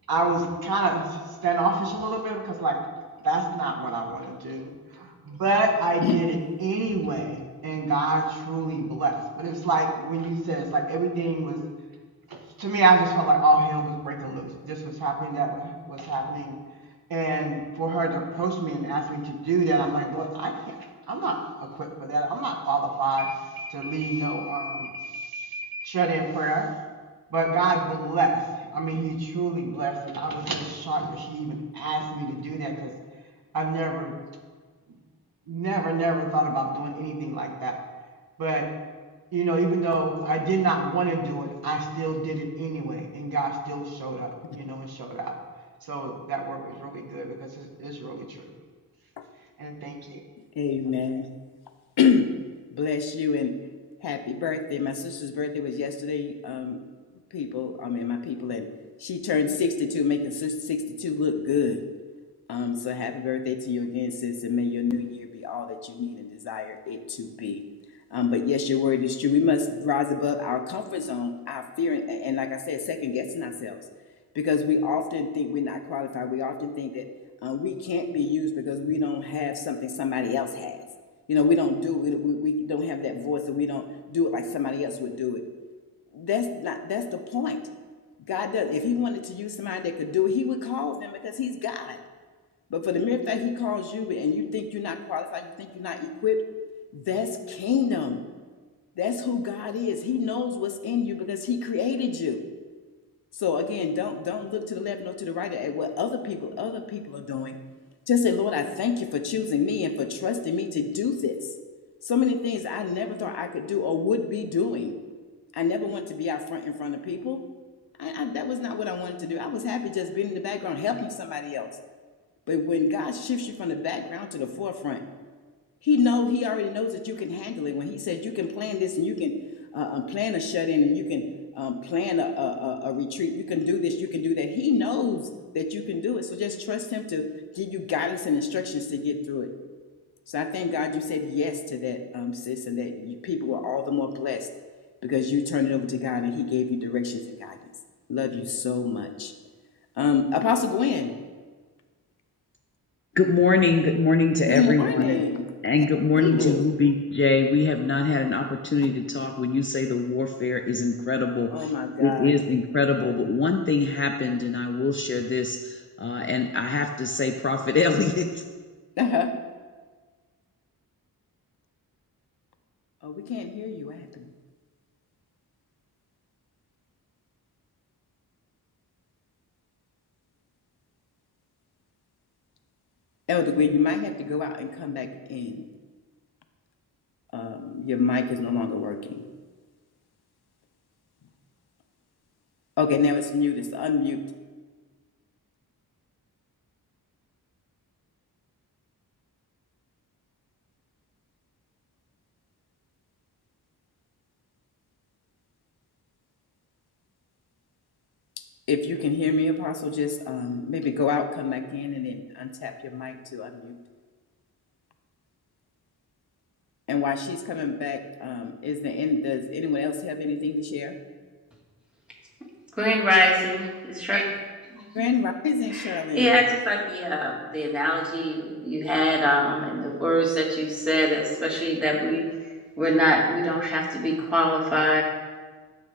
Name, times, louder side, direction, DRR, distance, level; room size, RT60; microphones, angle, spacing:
voice 1, 0.1-2.8 3.2-11.6 12.3-16.6 17.1-20.7 21.1-21.4 21.7-23.3 23.6-26.7 27.3-28.4 28.7-32.9 33.5-34.1 35.5-37.8 38.4-38.7 39.3-45.4 45.8-48.5 49.6-50.2, right 2 dB, 70° right, 3 dB, 1.5 m, -27 dB
voice 2, 50.6-51.3 52.0-52.3 52.7-53.6 54.0-56.8 57.3-58.7 59.0-61.8 62.5-67.6 68.1-73.8 74.3-77.1 77.4-80.8 81.3-85.4 86.1-87.6 88.3-92.0 92.7-96.4 96.9-98.2 99.0-102.4 103.3-107.6 108.1-111.5 112.0-114.9 115.5-117.4 118.0-121.7 122.5-125.0 125.8-129.3 129.7-131.2 131.5-135.3 135.5-137.3 137.5-139.5 140.3-144.5 145.0-147.6 148.1-149.3 150.0-151.1 154.5-155.5 156.2-156.7 161.5-162.4 169.0-169.3 173.0-174.2 183.3-185.6 187.3-189.2 192.8-194.2 208.7-213.8 216.9-221.0 224.9-226.4, left 6 dB, 85° left, 8 dB, 0.9 m, -27 dB
voice 3, 153.2-155.2 155.6-161.7 162.0-168.4, left 4 dB, 30° left, 5 dB, 0.5 m, -23 dB
voice 4, 222.8-224.3 224.7-224.8 225.7-235.0, equal, 5° right, -3 dB, 2.2 m, -24 dB
12.5 x 8.4 x 3.5 m, 1.4 s
wide cardioid pair, 145°, 38 cm